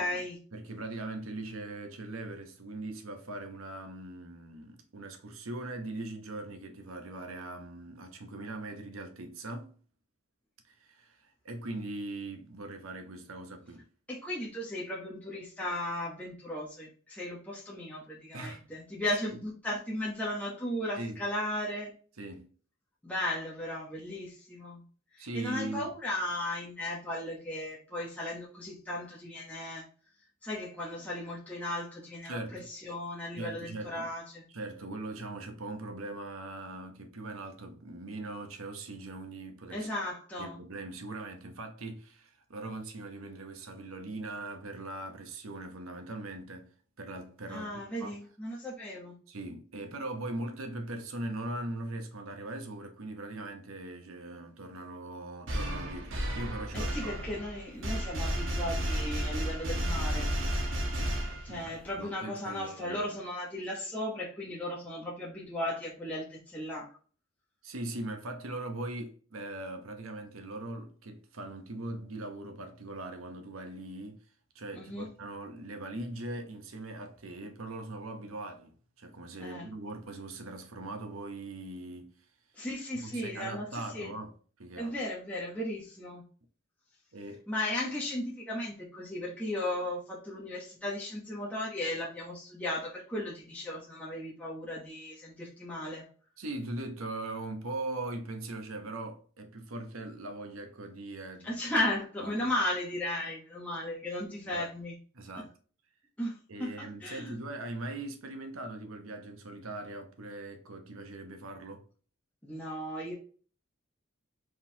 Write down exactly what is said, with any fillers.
perché praticamente lì c'è c'è l'Everest, quindi si va a fare una, mm, un'escursione di dieci giorni che ti fa arrivare a, mm, a cinquemila metri di altezza e quindi vorrei fare questa cosa qui. E quindi tu sei proprio un turista avventuroso, sei l'opposto mio praticamente. Ti piace Sì, buttarti in mezzo alla natura, sì, scalare? sì, Bello però, bellissimo. E non hai sì, paura in Nepal che poi salendo così tanto ti viene, sai che quando sali molto in alto ti viene certo, l'oppressione a livello certo, del certo, torace? certo, quello diciamo c'è poi un problema che più va in alto, meno c'è ossigeno, quindi potresti Esatto. avere problemi sicuramente. Infatti loro consigliano di prendere questa pillolina per la pressione fondamentalmente, per la, per Ah, l'altitudine. vedi, non lo sapevo. Sì, eh, però poi molte pe- persone non, non riescono ad arrivare sopra e quindi praticamente cioè, tornano, tornano indietro. Io però ci Eh sì, arrivo. perché noi, noi siamo abituati a livello del mare, cioè è proprio una cosa nostra, loro sono nati là sopra e quindi loro sono proprio abituati a quelle altezze là. Sì, sì, ma infatti loro poi eh, praticamente loro che fanno un tipo di lavoro particolare quando tu vai lì, cioè ti Mhm. portano le valigie insieme a te, però loro sono proprio abituati, cioè come se il Eh. loro corpo si fosse trasformato poi, Sì, sì, si fosse sì, no, sì, adattato, sì, no? Più che è altro. vero, è vero, è verissimo. E, Ma è anche scientificamente così, perché io ho fatto l'università di scienze motorie e l'abbiamo studiato, per quello ti dicevo se non avevi paura di sentirti male. sì, ti ho detto un po' il pensiero c'è, però è più forte la voglia, ecco, di... eh, Eh, Certo, meno male direi, meno male che non ti esatto, fermi. esatto. E, senti, tu hai mai sperimentato tipo il viaggio in solitaria oppure ecco, ti piacerebbe farlo? No, io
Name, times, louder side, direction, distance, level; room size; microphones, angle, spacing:
voice 1, 0.0-0.4 14.1-21.9 23.0-24.8 25.1-29.8 30.4-34.4 39.7-40.6 47.5-49.2 56.7-60.3 61.5-66.9 74.7-75.1 79.4-79.7 82.5-84.1 84.8-86.2 87.5-96.0 101.4-104.9 105.3-105.4 106.2-106.3 106.6-107.3 112.4-113.1, left 1 dB, 5° left, 1.0 m, -36 dB
voice 2, 0.5-9.8 10.6-13.8 18.3-18.6 19.3-19.4 20.9-21.2 22.2-22.5 25.2-25.9 32.2-32.7 33.4-34.1 34.5-39.9 40.4-48.2 49.3-57.2 60.9-61.2 61.5-63.0 67.6-74.2 74.5-82.2 82.9-85.0 87.1-87.4 96.4-101.6 102.2-102.5 104.5-104.7 105.1-105.5 106.5-111.8, right 2 dB, 90° right, 0.9 m, -40 dB
sound 1, 55.5-61.8, equal, 65° right, 1.2 m, -32 dB
4.7 x 3.9 x 2.8 m
head